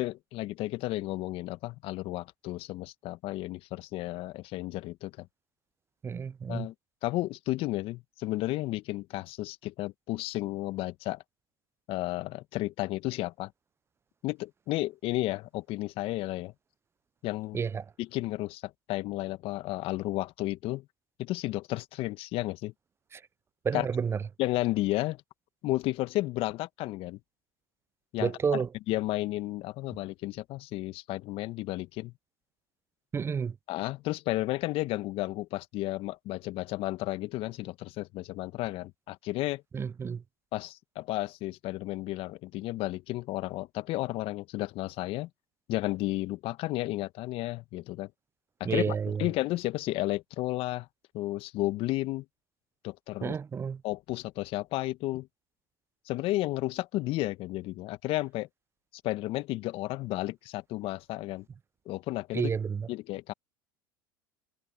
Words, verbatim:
Lagi tadi kita lagi ngomongin apa alur waktu semesta apa universe-nya Avenger itu kan. Mm-mm, Eh, mm. Kamu setuju nggak sih sebenarnya yang bikin kasus kita pusing ngebaca eh, ceritanya itu siapa? Ini t- ini ini ya opini saya ya lah ya. Yang Iya, bikin ngerusak timeline apa eh, alur waktu itu itu si Doctor Strange ya nggak sih? Karena benar-benar. dengan dia multiverse-nya berantakan kan. Yang kan Betul. dia mainin apa ngebalikin siapa si Spider-Man dibalikin. Mm-mm. Ah, terus Spider-Man kan dia ganggu-ganggu pas dia ma- baca-baca mantra gitu kan si Dokter Strange baca mantra kan. Akhirnya Mm-mm. pas apa si Spider-Man bilang intinya balikin ke orang tapi orang-orang yang sudah kenal saya jangan dilupakan ya ingatannya gitu kan. Akhirnya Iya, balik iya. lagi kan tuh siapa si Electro lah, terus Goblin, Dokter Mm-mm. Opus atau siapa itu. Sebenarnya yang ngerusak tuh dia kan jadinya. Akhirnya sampai Spider-Man tiga orang balik ke satu masa kan. Walaupun akhirnya tuh Iya, benar. jadi kayak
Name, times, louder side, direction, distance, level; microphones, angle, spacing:
voice 1, 0.0-5.3 6.5-6.7 7.0-11.2 11.9-13.5 14.2-16.5 17.2-17.6 18.0-20.9 21.2-22.7 23.7-23.9 24.4-25.2 25.6-27.2 28.1-32.1 33.7-39.6 40.5-45.3 45.7-48.1 48.6-50.9 51.1-52.3 52.8-53.4 53.8-55.3 56.1-58.5 59.0-61.5 61.9-62.5 62.9-63.3, left 18 dB, 55° left, 1.8 m, -33 dB
voice 2, 6.0-6.7 17.5-17.8 23.1-23.2 23.6-24.2 28.2-28.7 33.1-33.5 39.7-40.2 48.6-49.2 53.2-53.8 62.3-62.9, right 6 dB, 20° right, 0.4 m, -30 dB
hypercardioid pair, 80°, 12 cm